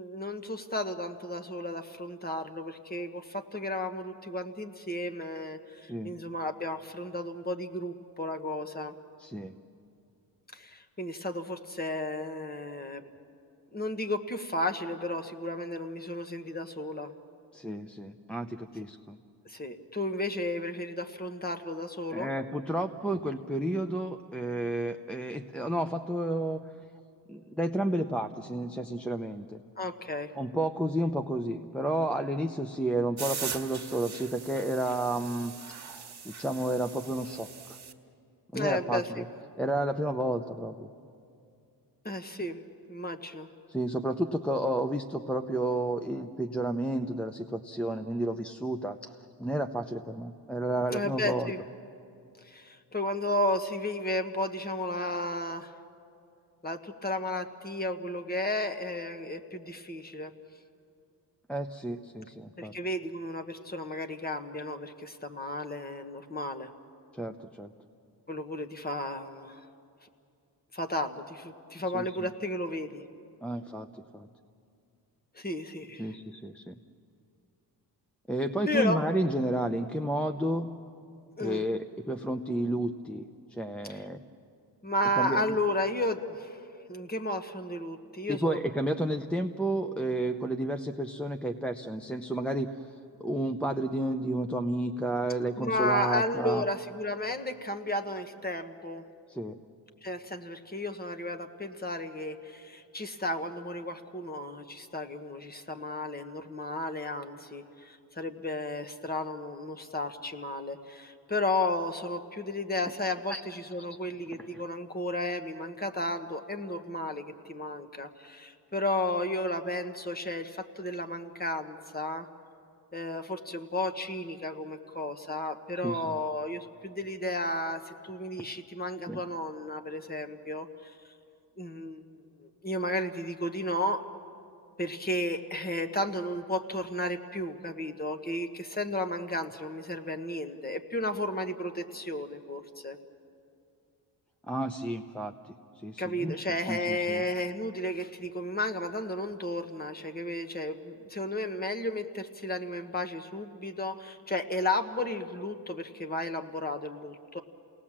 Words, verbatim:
Non so stata tanto da sola ad affrontarlo, perché col fatto che eravamo tutti quanti insieme, Sì. insomma abbiamo affrontato un po' di gruppo la cosa. Sì. Quindi è stato forse non dico più facile, però sicuramente non mi sono sentita sola. Sì, sì. Ah, ti Sì. capisco. Sì. Tu invece hai preferito affrontarlo da solo? Eh, purtroppo in quel periodo, ehm, e e no, ho fatto, mhmm, da entrambe le parti sin cioè sinceramente. Okay. Un po' così, un po' così. Però all'inizio sì, ero un po' affrontato da solo, sì, perché era, mhmm, diciamo era proprio uno shock. Non era Eh, beh sì. facile. Era la prima volta proprio. Eh sì, immagino. Sì, soprattutto che ho ho visto proprio il peggioramento della situazione, quindi l'ho vissuta. Non era facile per me, era la la Eh prima beh sì. volta. Poi quando si vive un po' diciamo la la tutta la malattia o quello che è, è è più difficile. Eh sì, sì, sì, Perché infatti. vedi come una persona magari cambia, no, perché sta male, è normale. Certo, certo. Quello pure ti fa f fa tanto, ti f ti fa Sì, male pure a sì. te che lo vedi. Ah, infatti, infatti. Sì, sì. Sì, sì, sì, sì. E poi tu Io magari in generale, in che modo, Mh. ehm, tu affronti i lutti? Cioè, è Ma cambia allora io in che modo affronto i lutti? Io Tipo è sono cambiato nel tempo, ehm, con le diverse persone che hai perso, nel senso magari un padre di un di una tua amica, l'hai Ma consolata. allora sicuramente è cambiato nel tempo. Sì. Cioè nel senso, perché io sono arrivata a pensare che ci sta quando muore qualcuno, ci sta che uno ci sta male, è normale, anzi sarebbe strano no non starci male. Però sono più dell'idea, sai a volte ci sono quelli che dicono ancora: "Eh, mi manca tanto", è normale che ti manca, però io la penso cioè il fatto della mancanza, ehm, forse è un po' cinica come cosa, Sì, sì. però io so' più dell'idea se tu mi dici: "Ti manca Sì. tua nonna", per esempio, mhmm, io magari ti dico di no, perché, eh, tanto non può tornare più, capito, che che sento la mancanza non mi serve a niente. È più una forma di protezione forse. Ah sì, infatti. Sì, sì, Capito? giusto. Cioè Sì, sì, sì. è inutile che ti dico: "Mi manca", ma tanto non torna, cioè che ve cioè, mhmm, secondo me è meglio mettersi l'anima in pace subito, cioè elabori il lutto perché va elaborato il lutto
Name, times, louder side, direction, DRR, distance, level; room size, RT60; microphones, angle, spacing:
voice 1, 0.0-8.9 10.5-13.0 13.7-17.1 19.4-22.3 29.8-30.3 38.5-39.1 42.0-42.6 42.9-43.5 50.9-51.6 52.4-55.7 56.6-60.3 62.6-66.7 68.3-69.6 70.7-73.0 75.3-76.1 78.7-79.0 81.4-81.6 83.9-84.0 84.8-86.6 86.9-88.6 95.6-99.0 100.0-122.3 122.9-131.0 131.6-132.0 132.4-134.0 134.8-143.0 146.0-157.4, left 1 dB, 20° left, 6 dB, 1.4 m, -33 dB
voice 2, 9.2-9.5 17.5-19.2 22.1-26.7 27.3-29.6 30.3-35.5 35.8-37.8 38.5-39.2 39.6-40.9 43.7-49.1 49.4-51.5 61.5-62.7 67.1-67.7 71.9-72.3 73.4-74.3 76.0-76.7 78.3-80.7 81.4-84.2 85.2-85.4 88.3-92.9 93.2-96.6 99.3-99.6 113.3-113.4 114.4-114.6 125.8-126.2 129.1-129.2 144.5-145.5 145.8-146.4 146.7-147.2, right 1 dB, 5° left, 3 dB, 0.7 m, -31 dB
sound 1, 33.2-37.9, right 6 dB, 40° right, 1.8 m, -41 dB
28.0 x 19.0 x 7.4 m, 2.4 s
cardioid pair, 75°, 43 cm